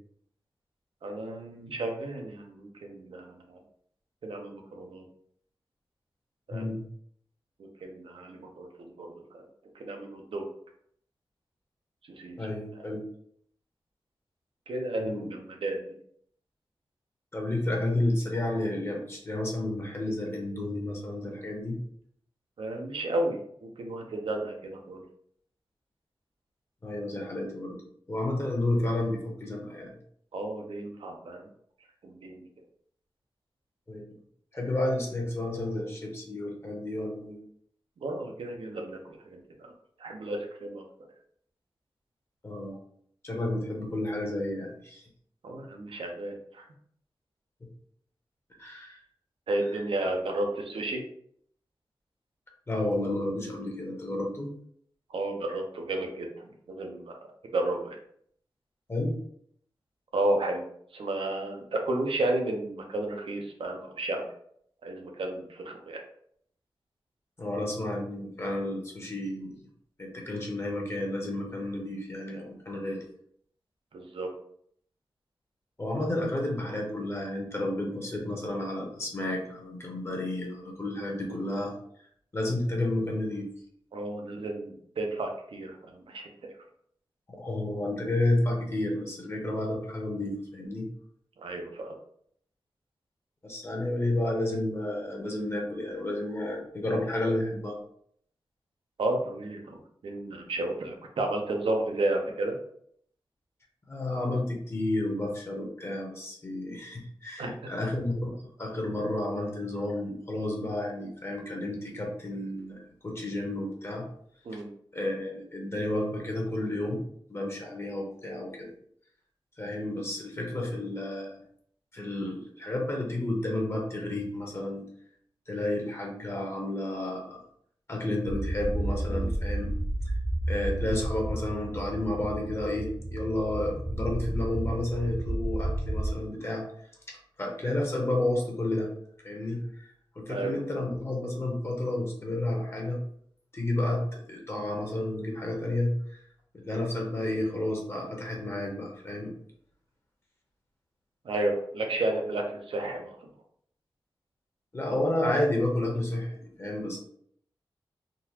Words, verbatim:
أنا شغال يعني ممكن آه، ممكن أعمل مكرونات. آه، مم. ممكن أعمل بطاطس برضه ساعات. ممكن أعمل هوت دوج، سوسيس، أيوة حلو. كده يعني مجمدات دي. طب ليك في الأكلات السريعة اللي اللي هي بتشتريها مثلا من محل زي الإندومي مثلا زي الحاجات دي؟ آه، مش قوي، ممكن وقت الزنقة كده خلاص. أيوة زي حالاتي برضه. هو عامة الإندومي فعلا بيفك زنقة يعني. اه بينفع فاهم، تنبيني كده. أيوة. تحب بقى السناكس بقى مثلا زي الشيبسي والحاجات دي ولا إيه؟ اه كده كده بناكل الحاجات دي بقى، بحب الآيس كريم أكتر. آه، شكلك بتحب كل حاجة زي يعني. اه يا عم شغال. هي الدنيا، جربت السوشي؟ لا والله ما جربتوش قبل كده، أنت جربته؟ اه جربته جامد جدا، لازم تجربه يعني. حلو؟ اه حلو، بس ما تاكلوش يعني من مكان رخيص فاهم او شعبي، عايز مكان فخم يعني. هو أنا أسمع إن فعلا السوشي ما يتاكلش من أي مكان، لازم مكان نضيف يعني أو مكان غالي. بالظبط. هو عامة الأكلات البحرية كلها يعني، أنت لو جيت بصيت مثلا على الأسماك على الجمبري على كل الحاجات دي كلها لازم تتاكل من مكان نضيف. اه لازم تدفع كتير فاهم عشان تاكل. هو أنت كده كده تدفع كتير، بس الفكرة بقى تاكل حاجة نضيفة، فاهمني؟ ايوه فاهم. بس هنعمل إيه بقى، لازم آه، لازم ناكل يعني، ولازم آه، نجرب الحاجة اللي بنحبها. اه طبيعي طبعا، مين مش هيوافق؟ كنت عملت نظام غذائي قبل كده. آه عملت كتير وبفشل وبتاع بس. يعني آخر مرة آخر مرة عملت نظام خلاص بقى يعني، فاهم، كلمت كابتن كوتش جيم وبتاع. مم. آه، اداني وجبة كده كل يوم بمشي عليها وبتاع وكده، فاهم. بس الفكرة في ال في ال- في الحاجات بقى اللي بتيجي قدامك بقى بتغريك، مثلا تلاقي الحاجة عاملة أكل أنت بتحبه مثلا، فاهم. آه، تلاقي صحابك مثلا وانتوا قاعدين مع بعض كده إيه يلا ضربت في دماغهم بقى مثلا يطلبوا أكل مثلا بتاع، فتلاقي نفسك بقى بوظت كل ده، فاهمني. والفكرة إن ايوه أنت لما تقعد مثلا فترة مستمرة على حاجة، تيجي بقى تقطعها مثلا وتجيب حاجة تانية، بتلاقي نفسك بقى إيه خلاص بقى فتحت معاك بقى، فاهم. ايوه، مالكش يعني في الاكل الصحي برضه؟ لا هو أنا عادي باكل أكل صحي، فاهم، بس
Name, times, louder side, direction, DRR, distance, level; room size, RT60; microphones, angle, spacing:
voice 1, 1.0-3.6 4.2-5.0 6.5-6.7 7.6-9.4 9.7-10.4 12.1-12.5 14.7-15.9 22.6-25.0 30.3-31.5 32.0-32.5 38.0-39.4 40.0-40.8 45.4-46.6 49.5-51.0 55.1-57.2 57.5-58.0 60.1-60.6 60.9-64.3 64.8-66.0 73.9-74.3 83.9-86.3 91.4-91.9 99.0-102.6 107.4-107.7 114.5-114.7 140.3-140.6 151.2-153.2, right 2 dB, 80° right, 2 dB, 0.7 m, -32 dB
voice 2, 6.5-6.9 12.4-13.0 15.0-15.3 17.3-21.8 26.8-27.8 28.1-29.9 33.9-34.1 34.5-37.4 42.4-42.8 43.2-45.0 47.6-47.7 48.6-49.0 52.7-54.5 58.9-59.1 67.4-69.5 70.0-73.0 75.8-81.7 82.3-83.5 87.3-90.9 93.4-97.8 103.9-114.0 114.5-114.6 114.9-117.0 117.3-118.7 119.6-121.4 121.9-124.8 125.5-127.4 127.9-129.7 130.0-130.1 130.5-136.6 137.1-138.9 139.2-143.0 143.5-146.2 146.5-149.3 154.7-157.0, left 1 dB, 30° left, 0 dB, 0.8 m, -31 dB
sound 1, 128.3-136.2, right 1 dB, 25° right, 0.4 m, -31 dB
3.8 x 2.4 x 2.8 m, 0.65 s
wide cardioid pair, 125°, 9 cm